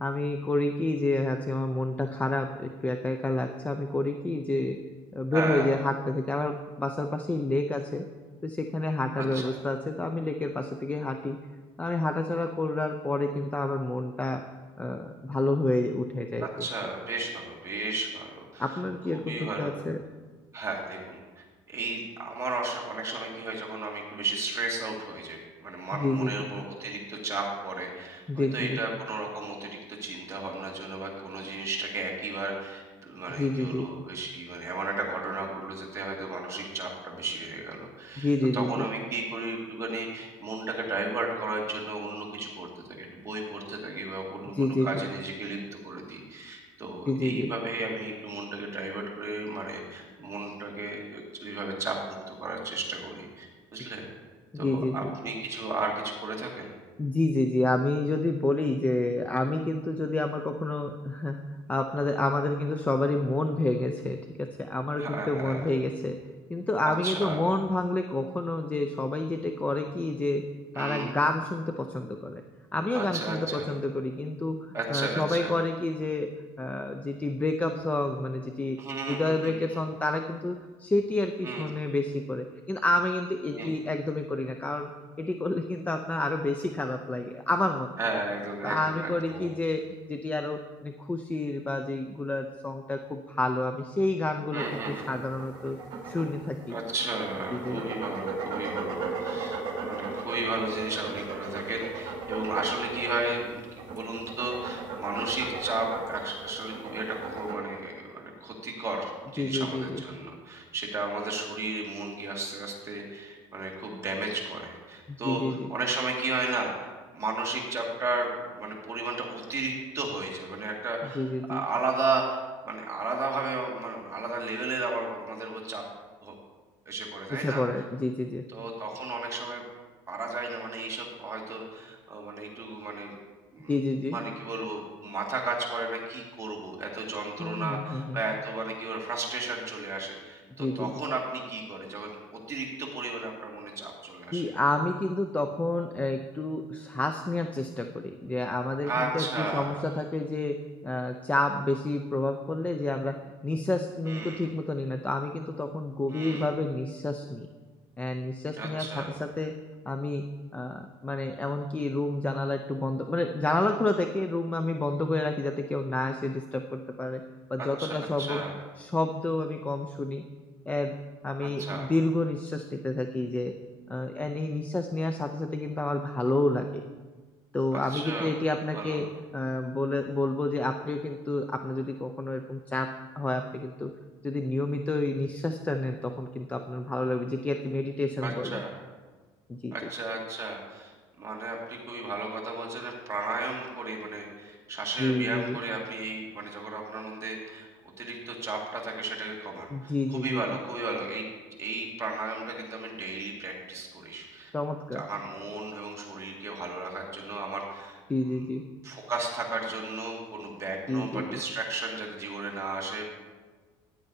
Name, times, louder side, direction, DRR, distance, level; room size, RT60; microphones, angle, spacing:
voice 1, 0.0-4.8 5.1-8.1 8.4-11.4 11.8-14.4 14.8-16.7 18.6-20.0 25.9-26.5 28.3-28.8 33.4-33.9 38.2-38.9 44.5-45.0 47.1-47.5 54.5-55.1 57.0-66.2 66.5-70.4 70.7-72.4 72.7-76.3 76.6-78.8 79.1-84.9 85.2-87.9 88.6-95.8 96.0-96.8 97.5-98.0 109.4-110.0 115.1-115.7 121.1-121.6 127.3-128.4 133.7-134.2 137.4-138.2 140.6-140.9 144.3-157.5 158.0-159.5 159.9-167.2 167.5-168.4 168.8-170.2 170.7-170.9 171.2-173.5 173.9-176.8 177.5-179.1 179.3-183.9 184.2-188.6 189.5-189.7 195.0-195.6 199.7-200.4 204.5-205.0 208.1-208.6 210.9-211.4, left 2 dB, 15° left, 6 dB, 0.5 m, -29 dB
voice 2, 5.3-5.7 9.2-9.6 16.4-18.6 19.1-19.7 20.5-54.1 54.5-56.7 65.0-65.6 66.8-67.5 70.8-71.1 72.9-73.7 74.7-75.5 78.8-79.7 81.4-81.7 83.5-83.7 88.0-89.5 94.5-95.1 96.7-103.6 103.9-116.9 117.1-125.8 126.2-126.3 126.9-127.6 128.5-129.6 130.1-133.1 133.5-133.7 134.1-144.4 148.8-149.8 154.1-154.5 156.1-156.5 158.6-159.1 167.6-168.5 171.4-171.9 177.7-178.3 178.7-179.0 188.2-188.7 189.7-190.9 191.2-197.7 198.0-201.3 201.6-204.5 204.9-208.0 208.3-208.4 208.8-213.0, right 3 dB, 30° right, -1 dB, 2.0 m, -34 dB
sound 1, 94.6-107.5, right 4 dB, 50° right, 3.5 m, -36 dB
14.5 x 10.0 x 2.7 m, 1.4 s
cardioid pair, 120°, 10 cm